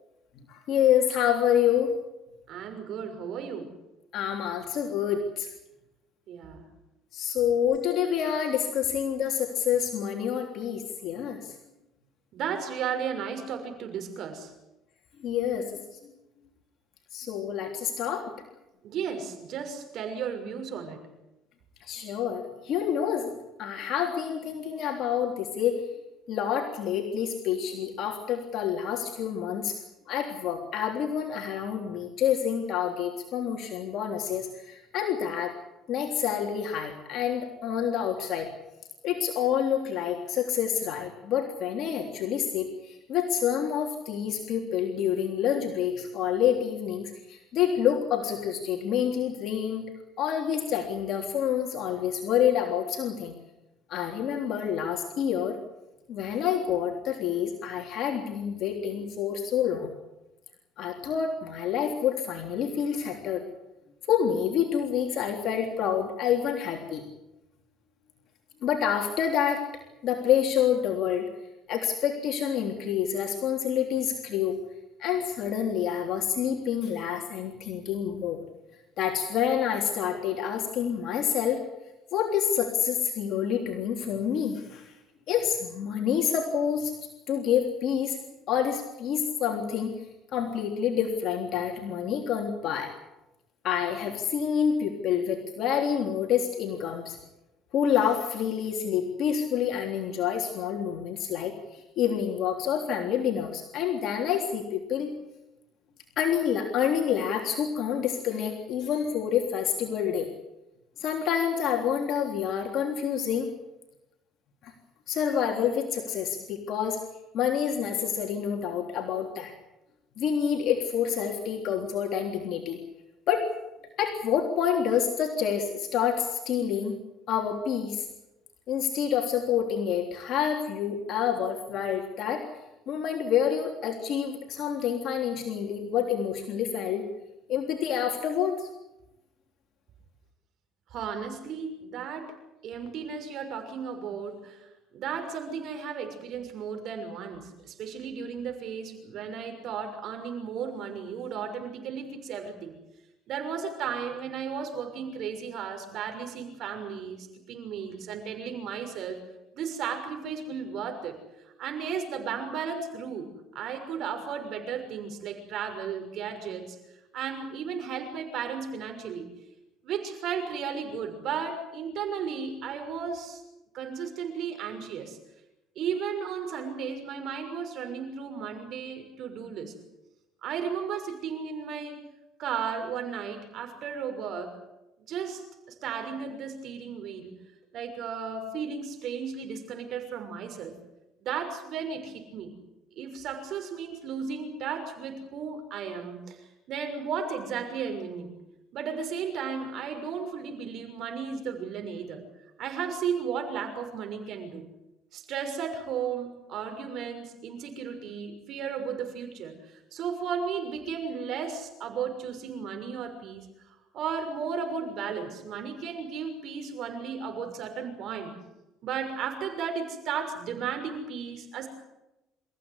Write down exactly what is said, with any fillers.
Yes, how are you? I'm good. How are you? I'm also good. Yeah. So, today we are discussing the success, money, or peace. Yes. That's really a nice topic to discuss. Yes. So, let's start. Yes, just tell your views on it. Sure. You know, I have been thinking about this a lot lately, especially after the last few months at work. Everyone around me chasing targets, promotion, bonuses, and that next salary hike. And on the outside, it's all look like success, right? But when I actually sit with some of these people during lunch breaks or late evenings, they look exhausted, mentally drained, always checking their phones, always worried about something. I remember last year when I got the raise I had been waiting for so long. I thought my life would finally feel settled. For maybe two weeks, I felt proud, even happy. But after that, the pressure doubled, expectation increased, responsibilities grew, and suddenly I was sleeping less and thinking more. That's when I started asking myself, what is success really doing for me? Is money supposed to give peace, or is peace something completely different that money can't buy? I have seen people with very modest incomes who laugh freely, sleep peacefully, and enjoy small moments like evening walks or family dinners. And then I see people earning, la- earning lakhs who can't disconnect even for a festival day. Sometimes I wonder we are confusing survival with success because money is necessary, no doubt about that. We need it for safety, comfort, and dignity. But at what point does the chess start stealing our peace instead of supporting it? Have you ever felt that moment where you achieved something financially but emotionally felt empathy afterwards? Honestly, that emptiness you're talking about, that's something I have experienced more than once, especially during the phase when I thought earning more money would automatically fix everything. There was a time when I was working crazy hours, barely seeing family, skipping meals, and telling myself this sacrifice will worth it. And yes, the bank balance grew. I could afford better things like travel, gadgets, and even help my parents financially, which felt really good. But internally, I was consistently anxious. Even on Sundays, my mind was running through Monday to do list. I remember sitting in my car one night after work, just staring at the steering wheel, like uh, feeling strangely disconnected from myself. That's when it hit me. If success means losing touch with who I am, then what exactly I'm winning? But at the same time, I don't fully believe money is the villain either. I have seen what lack of money can do. Stress at home, arguments, insecurity, fear about the future. So for me, it became less about choosing money or peace or more about balance. Money can give peace only about certain point. But after that, it starts demanding peace as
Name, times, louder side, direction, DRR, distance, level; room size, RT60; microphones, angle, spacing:
voice 1, 0.5-1.9 4.1-5.5 7.1-11.5 15.2-16.1 17.1-18.3 21.9-23.3 23.6-25.7 26.3-29.8 30.1-35.6 35.9-38.5 39.0-49.8 50.2-53.3 53.9-55.6 56.1-59.9 60.8-63.4 64.1-67.0 68.6-69.7 70.0-71.3 71.7-74.6 75.0-78.4 79.0-81.6 82.1-84.9 85.3-86.9 87.3-88.2 88.5-89.9 90.3-92.9 93.6-97.2 97.7-101.5 102.0-105.1 106.2-110.3 111.0-113.5 115.1-117.0 117.3-119.5 120.2-122.8 123.3-123.5 124.0-126.9 127.3-128.0 128.7-132.5 132.9-137.0 137.5-138.7, left 8 dB, 60° left, 2 dB, 3.4 m, -28 dB
voice 2, 2.5-3.7 6.3-6.6 12.3-14.5 18.8-21.0 140.9-142.4 142.6-152.7 153.3-159.2 159.5-161.2 161.6-166.8 167.1-169.2 169.8-173.4 173.7-175.2 175.8-179.7 180.4-182.0 182.4-184.6 185.0-187.3 187.7-190.7 191.2-192.5 193.0-196.4 196.7-198.3 198.7-202.2 202.6-204.7 205.1-218.4 218.8-221.7, right 6 dB, 55° right, 6 dB, 6.2 m, -34 dB
26.5 x 15.5 x 9.9 m, 0.95 s
cardioid pair, 120°, 0 cm